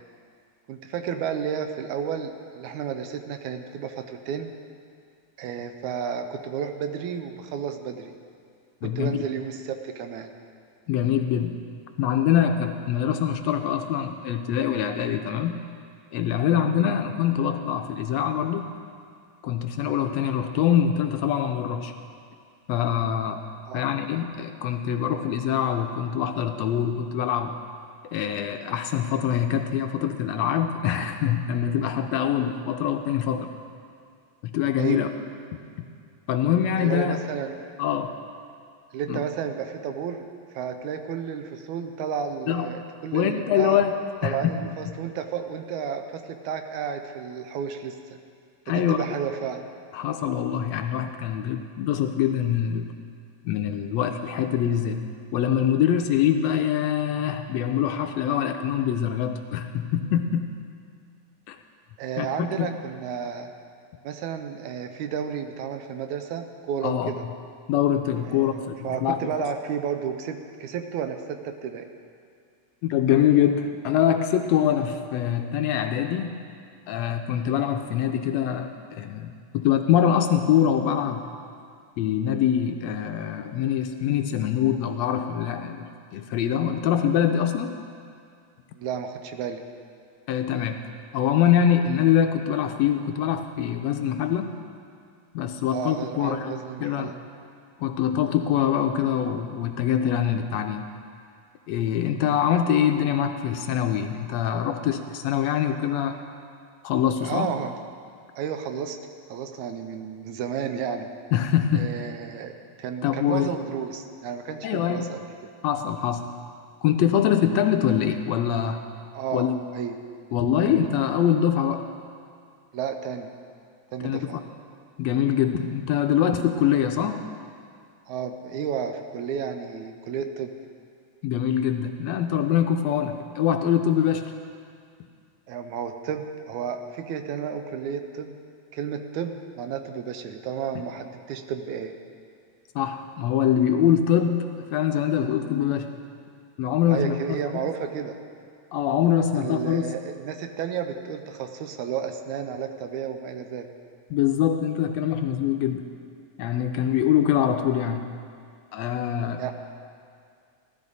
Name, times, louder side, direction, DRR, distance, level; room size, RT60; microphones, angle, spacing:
voice 1, 0.7-4.5 5.4-8.1 8.8-10.3 16.8-17.0 23.7-23.8 34.8-35.1 36.8-37.6 38.9-40.3 40.5-43.8 44.2-48.0 48.7-49.7 62.0-63.5 64.0-67.3 68.2-71.9 88.7-89.6 95.7-97.2 107.2-107.7 108.4-109.0 109.3-111.1 111.7-115.3 119.1-120.0 122.7-123.3 123.9-124.4 128.1-130.6 135.5-138.4 138.7-142.0 146.9-148.2 149.3-153.7 159.4-159.5, right 7 dB, 85° right, 7 dB, 2.1 m, -32 dB
voice 2, 10.9-11.6 12.0-15.6 16.1-18.7 19.4-21.9 22.7-23.4 23.7-27.5 28.1-33.5 34.4-35.1 36.3-37.2 37.8-38.2 39.1-39.2 42.5-42.7 43.1-43.9 44.2-44.5 48.7-49.0 49.9-52.9 53.5-60.5 61.5-61.6 62.2-62.3 62.6-62.7 66.8-67.1 67.7-69.2 72.8-76.4 76.9-81.2 82.0-87.7 90.3-90.8 91.1-94.5 95.4-97.1 97.8-100.9 101.7-106.2 106.8-107.5 111.3-111.9 113.0-113.5 114.6-115.1 115.6-116.3 116.8-118.8 119.3-119.5 120.3-121.9 124.0-124.4 125.0-127.2 131.2-134.3 142.8-146.0 146.6-147.1 147.5-147.6 148.7-149.9 154.1-155.8 156.4-158.1 158.7-159.5, left 9 dB, 80° left, 6 dB, 1.6 m, -24 dB
15.5 x 12.5 x 4.0 m, 2.3 s
omnidirectional pair, 3.3 m